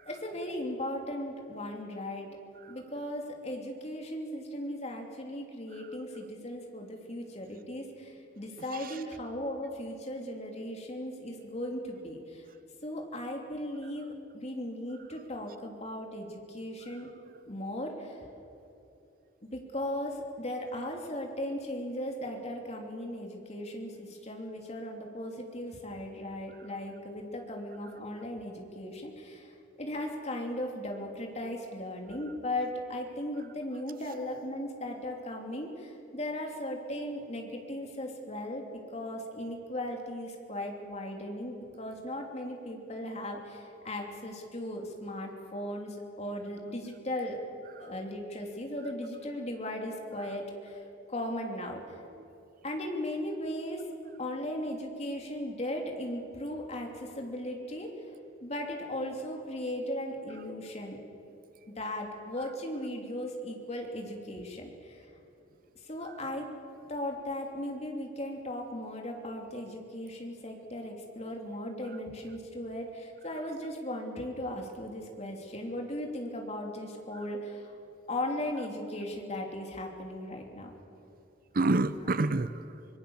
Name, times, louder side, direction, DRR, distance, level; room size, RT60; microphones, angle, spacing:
voice 1, 0.0-2.3 2.7-12.4 12.8-17.1 17.5-18.2 19.4-29.5 29.8-38.6 38.9-47.4 47.8-50.8 51.1-51.8 52.6-53.8 54.2-57.9 58.4-61.0 61.8-65.0 65.9-66.5 66.9-77.7 78.1-80.7, left 1 dB, 35° left, 2 dB, 3.1 m, -37 dB
voice 2, 8.7-9.0 16.9-17.0 47.8-47.9 50.2-50.3 52.2-52.3 66.1-66.2 81.5-82.6, right 2 dB, 50° right, 13 dB, 0.7 m, -30 dB
24.5 x 21.5 x 7.2 m, 2.8 s
head